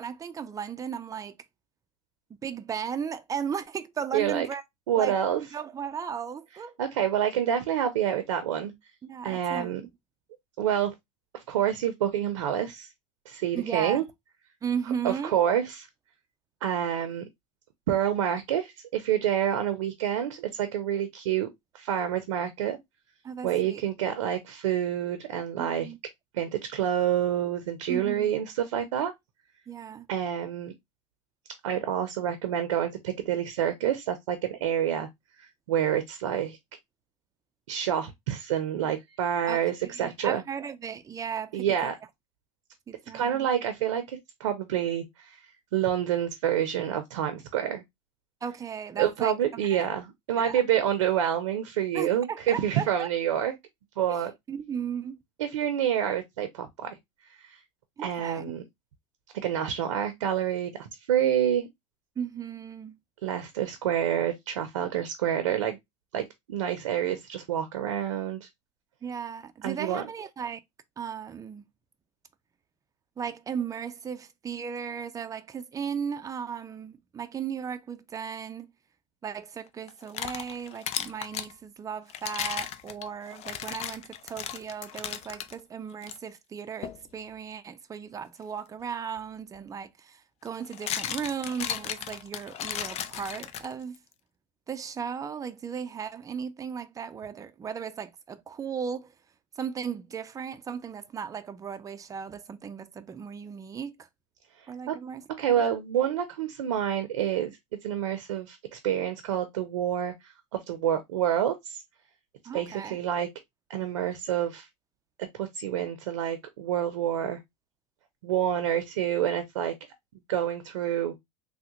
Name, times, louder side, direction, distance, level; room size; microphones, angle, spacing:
voice 1, 0.0-1.4 2.4-4.6 5.0-5.2 5.5-6.7 9.0-9.8 13.5-14.0 14.6-15.4 23.2-23.8 25.6-26.0 27.9-28.3 29.7-30.1 39.5-42.0 42.9-43.5 48.4-49.8 50.4-50.7 51.9-53.1 54.1-54.2 54.5-55.2 58.0-58.6 62.2-63.0 69.0-70.6 71.0-71.7 73.2-78.7 79.2-94.0 94.7-99.1 99.6-103.9 104.7-105.6 112.4-113.0, right 7 dB, 20° right, 0.4 m, -36 dB
voice 2, 4.1-4.5 4.9-5.4 6.8-8.7 9.2-9.8 10.6-10.9 11.5-12.9 13.3-14.0 15.0-15.9 16.6-17.3 17.9-21.5 21.7-22.8 23.4-25.9 26.3-29.1 30.1-30.7 31.6-35.1 35.4-36.6 37.7-40.4 41.5-41.9 43.1-45.4 45.7-47.8 49.0-53.6 54.0-54.3 55.4-57.0 57.4-57.6 58.0-58.6 59.4-61.7 63.2-65.8 66.1-68.5 69.6-70.0 104.9-105.0 105.4-111.8 112.5-113.3 113.7-114.7 115.3-117.4 118.2-119.7 120.3-121.1, right 10 dB, 90° right, 0.6 m, -28 dB
sound 1, 79.9-81.5 82.1-85.5 86.0-86.2 86.8-87.0 89.2-89.3 90.5-94.0, left 9 dB, 45° left, 0.4 m, -35 dB
3.4 x 2.2 x 2.8 m
hypercardioid pair, 90°, 16 cm